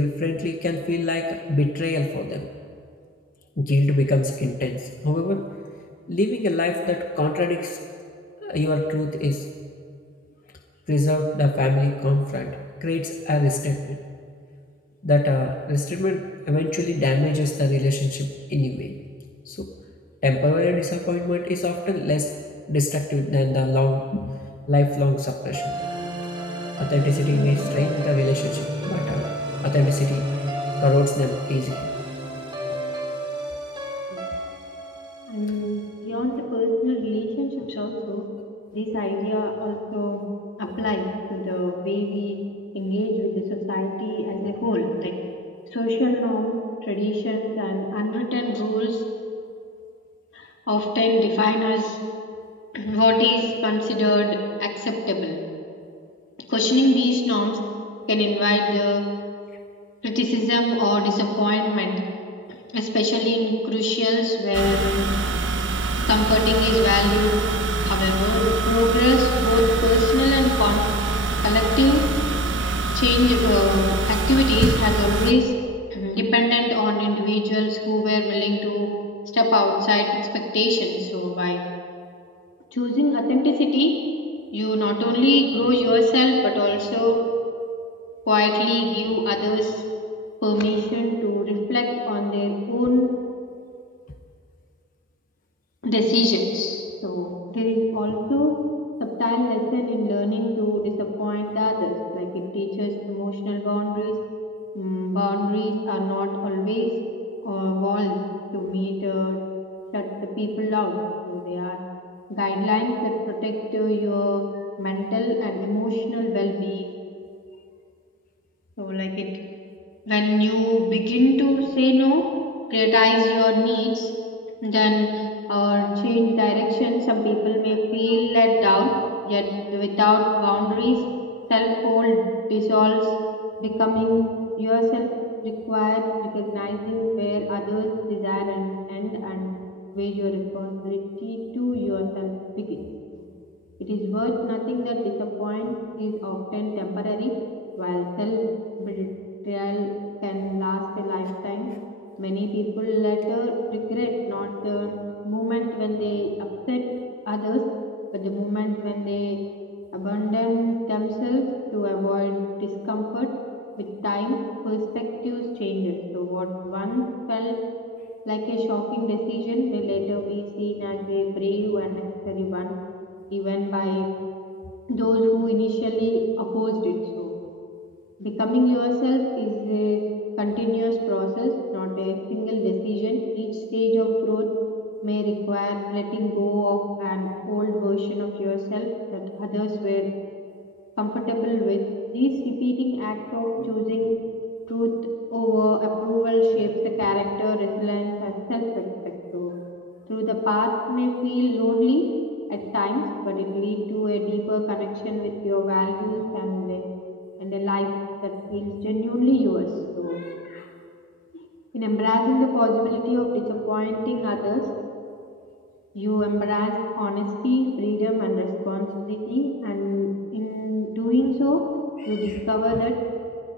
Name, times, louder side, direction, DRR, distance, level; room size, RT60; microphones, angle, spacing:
voice 1, 0.0-2.5 3.6-5.4 6.1-7.8 8.4-9.5 10.9-14.0 15.0-19.0 19.4-19.7 20.2-22.3 22.7-24.4 24.7-25.7 26.8-29.3 29.6-30.5 30.8-32.0 40.7-40.9 83.4-83.5 141.9-142.1 210.0-210.7 222.0-222.4 222.7-222.8, left 2 dB, 45° left, 4 dB, 1.0 m, -23 dB
Sytrus with harmony, 25.5-35.8, equal, 25° right, 3.6 m, -30 dB
voice 2, 35.3-38.2 38.7-40.2 40.6-41.0 41.3-42.4 42.7-45.1 45.7-46.5 46.9-49.0 50.7-52.0 52.7-55.4 56.5-57.6 58.1-59.0 60.0-61.9 62.7-65.1 66.1-67.3 67.8-70.8 71.4-72.0 72.9-75.5 75.9-78.9 79.3-81.6 82.7-83.9 84.5-87.2 88.3-89.8 90.4-93.1 95.8-98.5 99.0-104.1 104.7-106.9 107.4-108.2 108.5-109.4 109.9-110.9 111.3-111.8 112.3-114.4 114.8-116.9 118.8-119.3 120.1-122.2 122.7-124.1 124.6-128.9 129.2-131.0 131.5-132.2 132.5-133.1 133.6-134.3 134.6-135.1 135.4-139.5 139.9-142.3 142.6-142.8 143.1-143.2 143.8-147.3 147.8-148.4 148.8-149.1 149.4-149.9 150.2-151.7 152.2-155.0 155.2-156.3 156.7-156.8 157.3-157.6 158.1-159.4 159.9-161.4 161.7-163.3 163.8-164.4 164.6-167.5 168.2-172.7 173.3-174.1 174.9-177.3 178.2-180.0 180.4-184.5 185.0-190.1 191.0-191.8 192.1-194.2 194.7-194.9 195.3-198.9 199.3-199.5 200.1-202.0 202.5-206.8 207.4-207.9 208.2-209.7 209.9-210.2 211.3-211.4 211.7-214.6 215.9-221.6 222.1-222.9, left 1 dB, 80° left, 1 dB, 3.3 m, -23 dB
sound 1, 64.5-75.3, right 3 dB, 80° right, 1.2 m, -24 dB
30.0 x 23.0 x 5.3 m, 2.4 s
head